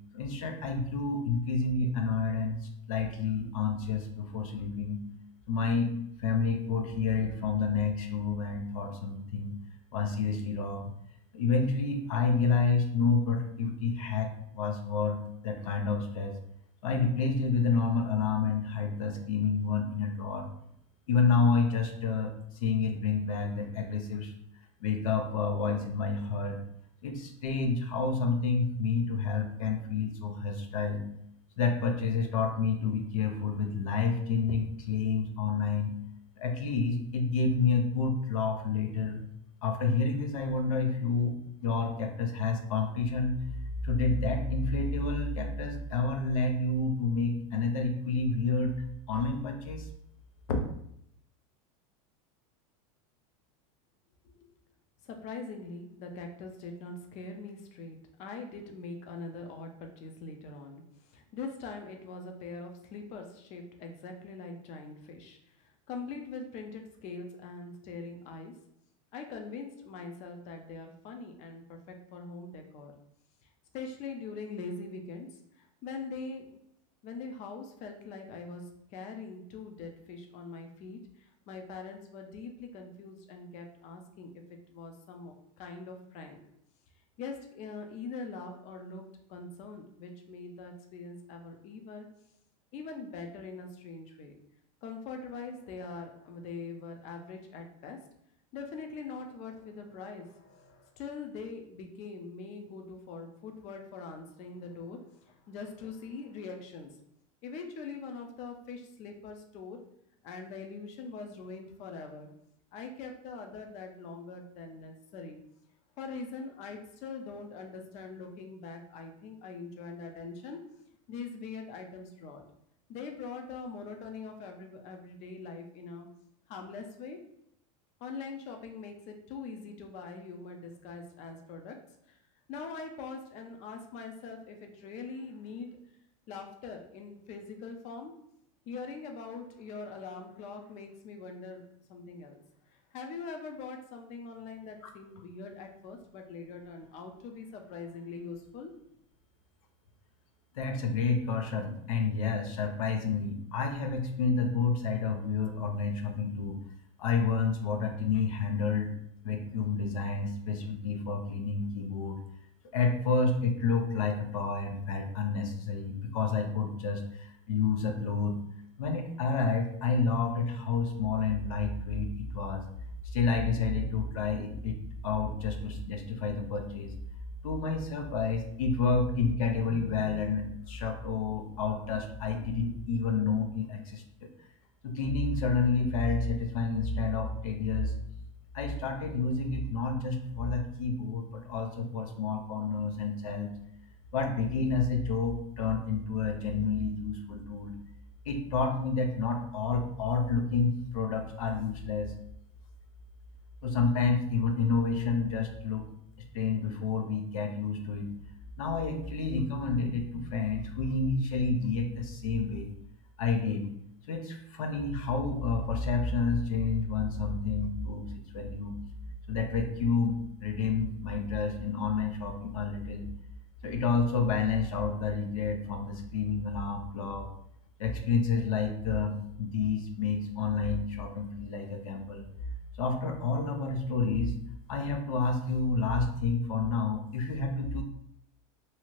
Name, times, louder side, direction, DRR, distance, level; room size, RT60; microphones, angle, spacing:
voice 1, 0.1-2.6 2.9-5.0 5.5-9.5 9.9-10.9 11.3-16.4 16.8-20.5 21.1-24.3 24.8-26.6 27.0-31.0 31.6-35.9 36.4-39.2 39.6-41.4 41.6-43.4 43.8-48.7 49.1-49.9 50.5-50.6 144.8-144.9 150.5-156.6 157.0-158.9 159.2-162.2 162.7-168.4 168.8-172.6 173.0-174.8 175.0-176.9 177.4-184.3 184.8-187.9 188.5-193.5 194.1-197.8 198.3-202.1 203.6-205.9 206.3-208.1 208.6-212.7 213.2-213.7 214.1-218.1 218.3-218.8 219.3-223.1 223.6-227.3 227.8-232.3 232.8-234.4 234.7-237.8, left 4 dB, 85° left, 5 dB, 0.5 m, -29 dB
voice 2, 55.0-60.8 61.1-68.6 69.1-72.9 73.7-76.6 77.0-86.4 87.2-92.1 92.7-94.3 94.8-98.0 98.5-105.0 105.2-106.9 107.4-109.8 110.2-112.3 112.7-115.4 116.0-120.6 121.1-122.4 122.9-126.1 126.5-127.2 128.0-131.8 132.1-132.2 132.5-135.8 136.3-138.2 138.7-142.4 142.7-148.7, left 4 dB, 40° left, 4 dB, 0.5 m, -43 dB
2.8 x 2.4 x 3.0 m, 0.73 s
supercardioid pair, 125°, 17 cm